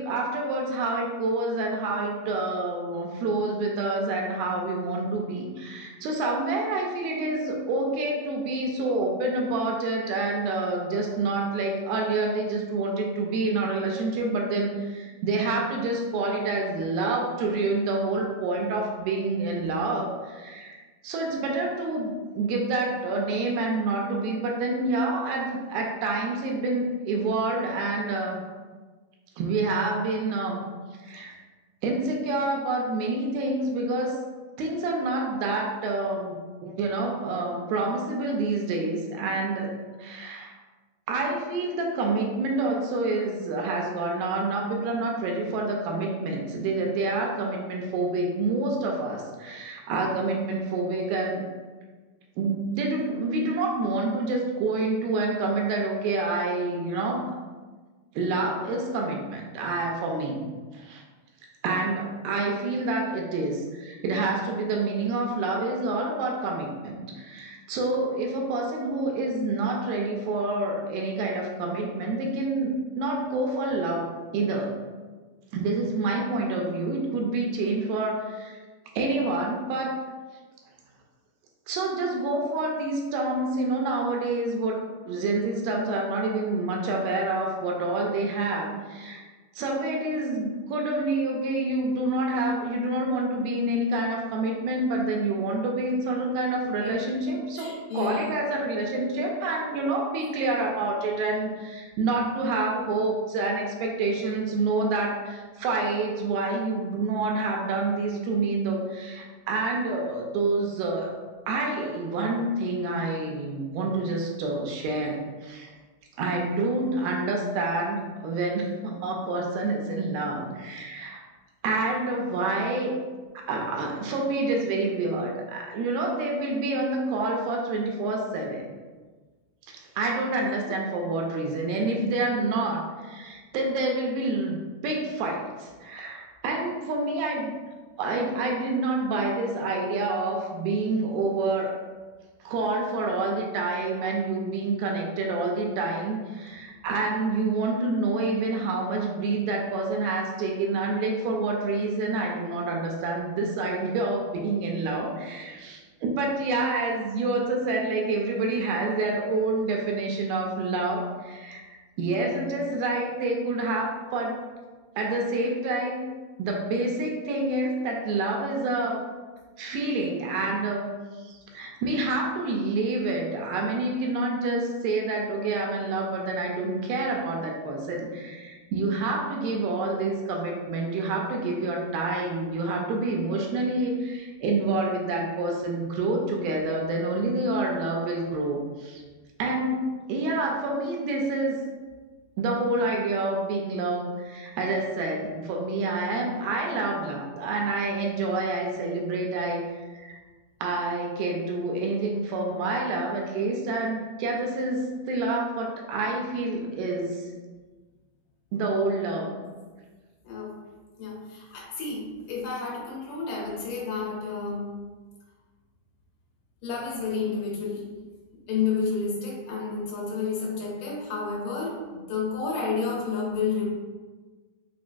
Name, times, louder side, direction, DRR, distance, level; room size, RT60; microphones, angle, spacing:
voice 1, 0.0-28.4 29.4-30.7 31.0-31.4 31.8-34.2 34.6-36.3 36.6-39.7 40.0-40.5 41.1-51.4 52.4-57.2 58.2-60.4 60.7-61.0 61.6-74.1 74.3-74.7 75.5-78.6 79.0-79.9 81.7-89.2 89.6-97.7 97.9-111.2 111.5-115.7 116.2-121.2 121.6-123.0 123.4-128.6 130.0-137.6 138.0-141.8 142.4-164.4 165.0-166.0 166.4-169.0 169.6-170.9 171.2-189.0 189.4-189.8 190.1-191.6 192.4-199.6 199.9-200.2 200.6-207.2 208.5-209.4, right 2 dB, 85° right, 0 dB, 2.4 m, -28 dB
voice 2, 97.6-98.3 210.2-210.5 211.0-214.7 216.6-217.9 218.5-223.7, left 5 dB, 70° left, -4 dB, 2.2 m, -30 dB
5.9 x 2.1 x 2.4 m, 1.3 s
omnidirectional pair, 4.3 m